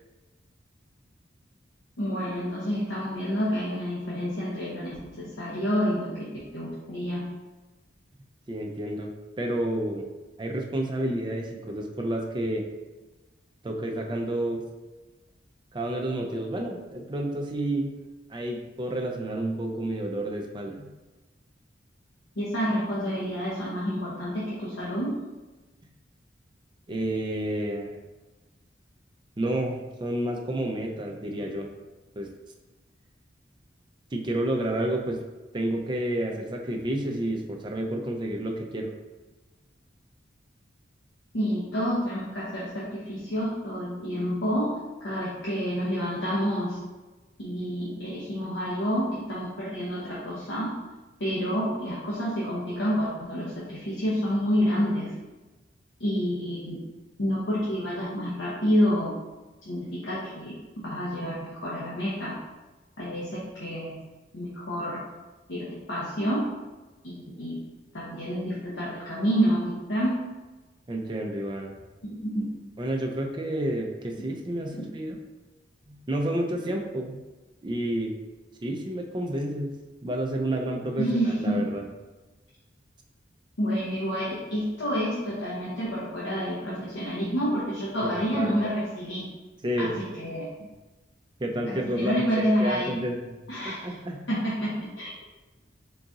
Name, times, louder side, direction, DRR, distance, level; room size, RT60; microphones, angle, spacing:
voice 1, 2.0-6.3 6.5-7.2 22.4-25.2 41.3-44.7 45.0-46.8 47.4-50.7 51.2-55.1 56.0-56.8 57.2-59.1 59.7-60.6 60.8-62.3 63.0-64.0 64.3-65.0 65.5-66.4 67.0-67.6 67.9-70.1 72.2-72.5 74.7-74.9 81.0-81.7 83.6-89.3 89.8-90.5 91.7-92.9 93.5-94.0 94.3-95.1, equal, 80° left, -7 dB, 0.8 m, -28 dB
voice 2, 8.5-9.1 9.4-10.1 10.4-12.7 13.6-14.6 15.7-17.9 18.3-20.9 26.9-28.0 29.4-31.7 32.2-32.3 34.1-35.2 35.5-38.9 70.9-71.8 72.8-75.2 75.9-77.2 77.6-78.1 78.6-81.8 88.0-88.5 89.6-89.9 91.4-93.4 93.6-94.3, right 1 dB, 25° right, 2 dB, 0.4 m, -30 dB
3.9 x 2.4 x 3.9 m, 1.2 s
head